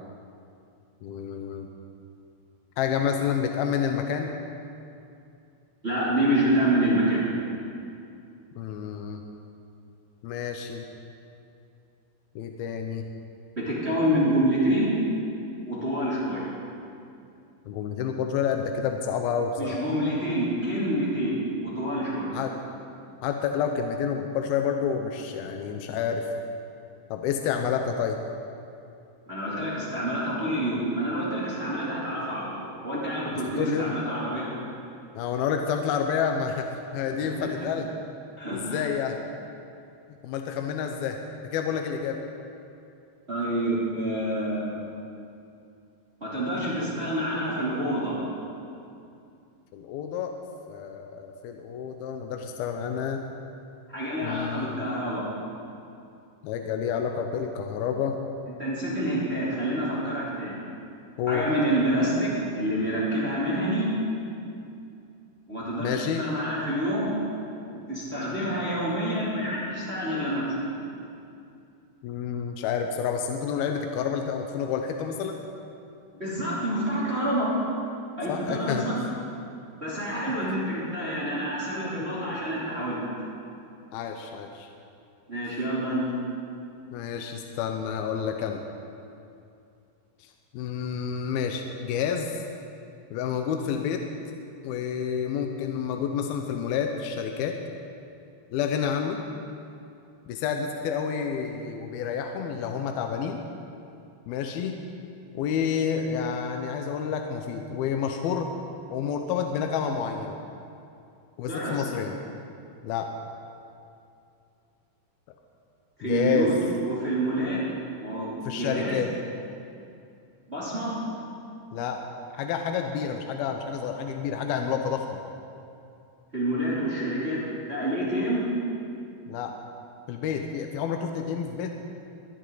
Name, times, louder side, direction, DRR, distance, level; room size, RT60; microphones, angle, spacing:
voice 1, 1.0-1.7 2.8-4.3 8.6-9.2 10.2-10.8 12.4-13.0 17.7-19.8 22.3-22.6 23.2-26.3 27.1-28.2 33.6-34.0 35.2-37.9 38.5-39.2 40.2-41.2 41.5-42.2 49.7-50.4 50.7-53.3 54.2-54.8 56.4-58.2 61.2-61.5 65.8-66.2 72.0-75.4 78.3-78.9 83.9-84.7 86.9-88.6 90.2-92.4 93.1-94.0 94.6-97.6 98.5-99.2 100.3-103.4 104.3-104.8 105.3-108.5 108.9-110.4 111.4-112.2 112.8-113.1 116.0-116.5 118.5-119.1 121.7-122.0 122.3-125.2 129.3-129.6 130.1-131.7, left 7 dB, 80° left, 4 dB, 2.6 m, -29 dB
voice 2, 5.8-7.2 13.6-15.0 15.6-16.5 19.6-22.4 29.3-34.5 37.1-37.3 38.4-38.8 43.3-44.7 46.2-48.2 53.9-55.2 58.6-60.6 61.3-63.9 65.5-67.1 67.6-70.5 76.1-77.5 78.2-79.0 79.8-83.0 85.3-86.0 111.5-111.8 116.0-116.5 116.8-117.7 118.0-119.0 120.5-121.0 126.3-128.4, right 1 dB, 20° right, -8 dB, 2.4 m, -27 dB
22.5 x 10.5 x 3.9 m, 2.6 s
omnidirectional pair, 4.4 m